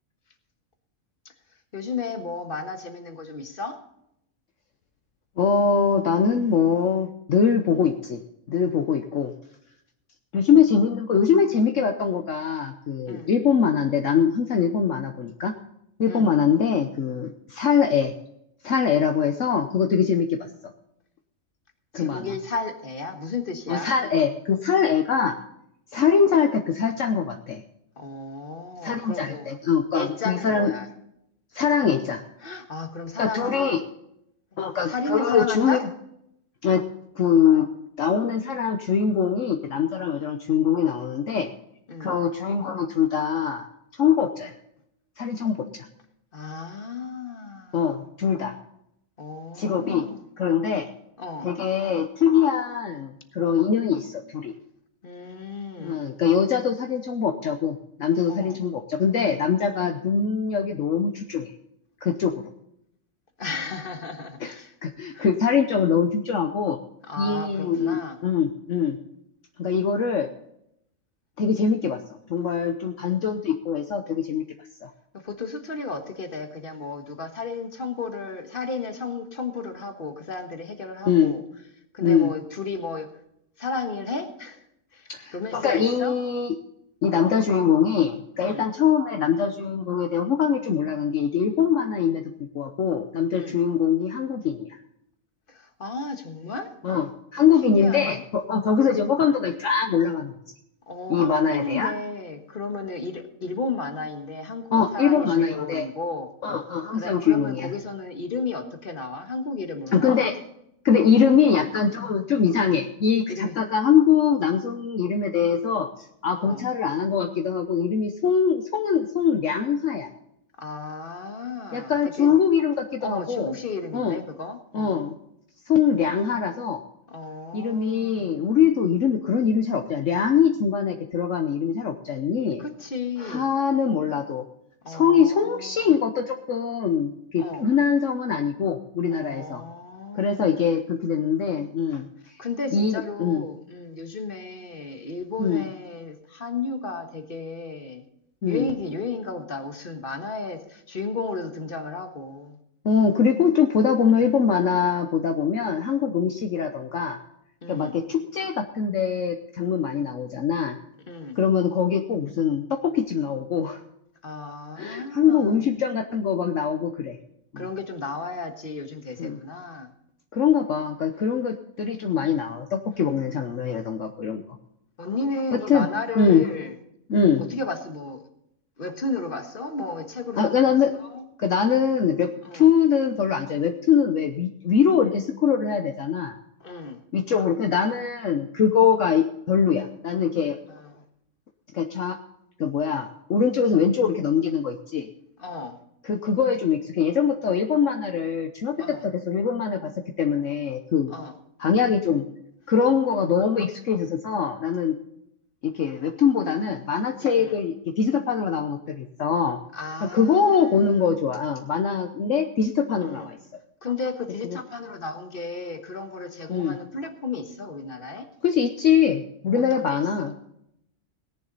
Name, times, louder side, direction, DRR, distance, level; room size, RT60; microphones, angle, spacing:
voice 1, 1.7-3.8 13.0-13.3 16.0-16.3 21.9-23.9 28.0-29.5 29.9-30.9 32.4-33.8 34.9-35.8 41.9-42.1 46.3-47.9 49.2-50.2 51.2-51.5 55.0-56.0 58.3-58.6 63.4-64.8 65.1-65.3 67.1-68.2 75.1-81.4 81.9-83.1 83.6-84.6 84.9-86.2 88.4-88.7 93.3-93.6 95.5-96.7 97.6-98.2 100.9-106.3 106.9-110.3 112.0-112.2 113.3-113.6 116.3-116.6 120.6-122.3 123.0-125.0 127.1-128.4 132.6-133.5 134.8-135.9 137.4-137.7 139.1-140.4 142.4-148.1 148.5-152.6 154.1-154.3 157.6-157.9 161.1-161.4 164.2-165.6 167.5-169.9 175.0-176.8 177.4-178.2 178.8-180.7 181.0-181.2 182.4-182.7 186.6-187.0 190.7-191.0 195.4-195.8 198.8-199.1 201.1-201.3 207.2-207.6 209.7-211.0 213.0-213.3 213.8-218.3 219.5-220.3, left 4 dB, 40° left, 6 dB, 1.6 m, -33 dB
voice 2, 5.4-8.2 8.5-9.3 10.3-15.5 16.0-18.1 18.6-20.5 21.9-22.3 23.7-25.4 25.9-27.6 28.8-30.7 31.5-32.2 33.2-33.8 34.6-35.8 36.6-36.8 37.2-37.7 38.0-41.5 42.0-43.6 43.9-44.5 45.2-45.9 47.7-48.6 49.6-50.1 50.4-50.9 51.4-54.5 55.8-61.5 62.0-62.3 64.4-64.5 64.8-66.8 67.2-69.0 69.6-70.3 71.4-72.0 72.3-74.4 74.8-74.9 81.1-81.3 82.0-82.3 85.1-86.6 87.0-92.2 92.5-94.8 96.8-97.1 97.3-100.3 101.1-101.9 104.7-105.9 106.4-107.7 109.9-110.3 110.8-115.9 116.2-120.1 121.7-123.5 123.9-124.2 124.7-125.2 125.7-126.8 127.5-132.6 133.2-134.4 134.9-139.6 140.2-142.1 142.7-143.4 145.4-145.7 148.4-148.7 152.8-157.2 157.7-160.8 161.4-163.8 164.8-167.2 167.5-167.7 169.2-169.4 170.3-174.4 175.7-175.9 176.2-176.4 177.1-177.4 180.4-180.9 181.4-186.3 187.1-190.6 191.7-192.2 192.6-195.1 196.1-199.9 200.2-201.1 201.6-202.2 202.7-205.0 205.6-209.6 210.1-213.4 214.4-214.6 216.5-216.7 218.4-220.3, left 7 dB, 65° left, 5 dB, 1.2 m, -22 dB
18.0 x 10.5 x 4.1 m, 0.76 s
omnidirectional pair, 1.4 m